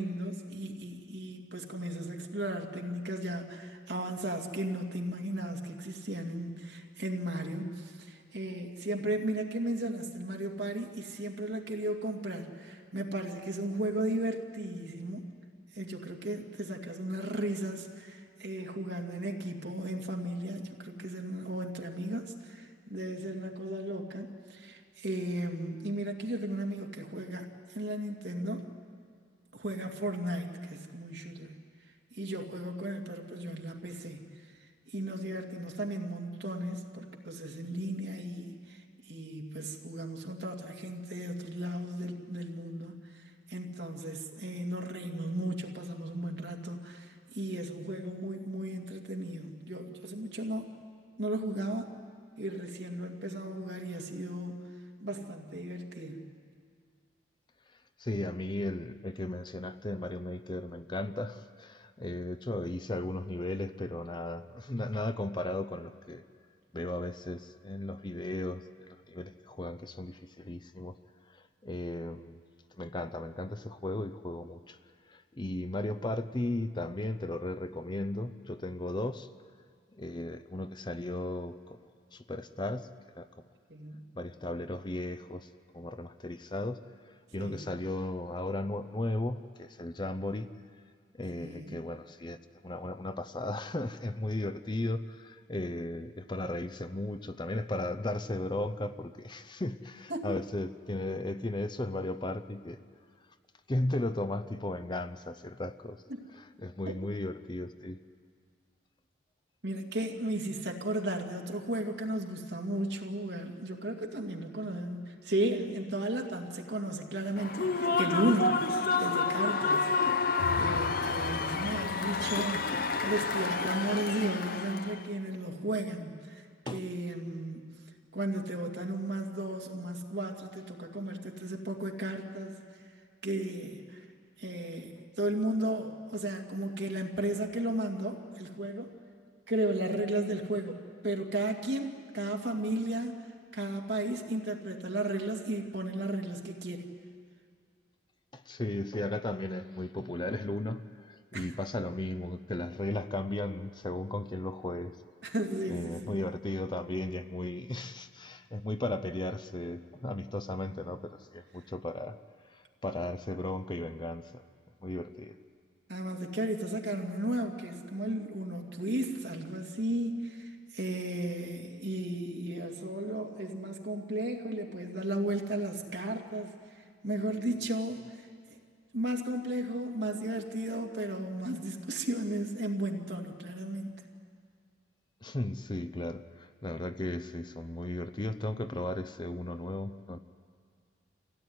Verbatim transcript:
y, y, y pues comienzas a explorar técnicas ya avanzadas que no te imaginabas que existían en, en Mario. Eh, siempre, mira que mencionaste el Mario Party y siempre lo he querido comprar. Me parece que es un juego divertidísimo. Eh, yo creo que te sacas unas risas eh, jugando en equipo, en familia, yo creo que es en, o entre amigos, debe ser una cosa loca. Eh, y mira que yo tengo un amigo que juega en la Nintendo, juega Fortnite, que es como un shooter, y yo juego con él, pero pues yo en la P C, y nos divertimos también montones porque pues es en línea y, y pues jugamos contra otra gente de otros lados del, del mundo. Entonces eh, nos reímos mucho, pasamos un buen rato y es un juego muy muy entretenido. Yo, yo hace mucho no, no lo jugaba y recién lo he empezado a jugar y ha sido bastante divertido. Sí, a mí el, el que mencionaste de Mario Maker me encanta. Eh, de hecho hice algunos niveles, pero nada, na- nada comparado con los que veo a veces en los videos, de los niveles que juegan que son dificilísimos. Eh, me encanta, me encanta ese juego y juego mucho. Y Mario Party también te lo re recomiendo. Yo tengo dos. Eh, uno que salió como Superstars, que era como varios tableros viejos, como remasterizados. Y uno que Sí, salió ahora nu- nuevo, que es el Jamboree, eh, que bueno, sí, es una, una, una pasada, es muy divertido, eh, es para reírse mucho, también es para darse bronca, porque a veces tiene, tiene eso el Mario Party, que, que te lo tomas tipo venganza, ciertas cosas. Es muy, muy divertido, sí. mira que me hiciste acordar de otro juego que nos gusta mucho jugar. Yo creo que también lo conocen. Sí, en toda la T A M se conoce claramente el uno, el de cartas. Eh, a mí me da mucho, despierta amores y odios entre quienes lo juegan. Que mm, cuando te botan un más dos, un más cuatro, te toca comerte ese poco de cartas. Que eh, todo el mundo, o sea, como que la empresa que lo mandó, el juego, creó las reglas del juego, pero cada quien, cada familia, cada país interpreta las reglas y pone las reglas que quiere. Sí, sí, acá también es muy popular el uno y pasa lo mismo, que las reglas cambian según con quién lo juegues. Sí, sí, Eh, es muy sí. divertido también y es muy, es muy para pelearse amistosamente, ¿no? Pero sí es mucho para, para darse bronca y venganza. Es muy divertido. Además de que ahorita sacaron uno nuevo, que es como el Uno Twist, algo así, eh, y, y eso lo- es más complejo y le puedes dar la vuelta a las cartas. Mejor dicho, más complejo, más divertido, pero más discusiones en buen tono, claramente. Sí, claro. La verdad que sí, son muy divertidos. Tengo que probar ese uno nuevo. No,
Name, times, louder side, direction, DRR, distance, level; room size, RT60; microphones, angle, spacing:
voice 1, 0.0-15.3 15.7-28.7 29.5-31.6 32.1-34.2 34.9-50.7 51.2-51.9 52.4-54.7 55.0-56.2 83.7-84.1 87.4-87.7 91.4-91.8 100.1-100.3 106.1-106.2 106.9-107.0 109.6-118.6 119.0-119.9 120.5-127.6 128.1-132.6 133.2-134.1 134.4-138.9 139.5-143.3 143.5-146.9 151.3-151.4 155.2-156.2 165.9-178.3 178.9-184.0, right 1 dB, 65° right, 2 dB, 2.3 m, -35 dB
voice 2, 58.0-66.2 66.7-71.0 71.3-72.4 72.8-74.8 75.1-79.3 79.9-81.8 82.1-82.9 83.1-83.3 84.2-85.5 85.7-86.8 87.0-90.5 91.1-92.4 92.6-102.8 103.7-106.0 106.3-108.0 126.7-126.8 148.3-155.0 155.7-162.2 162.5-164.4 164.8-165.4 185.2-190.2, left 1 dB, 25° left, 11 dB, 0.6 m, -36 dB
Human voice / Cheering / Applause, 117.4-125.0, left 4 dB, 50° left, 0.9 m, -29 dB
sound 1, 120.2-124.3, left 3 dB, 80° left, 0.7 m, -43 dB
26.0 x 17.0 x 9.6 m, 2.1 s
head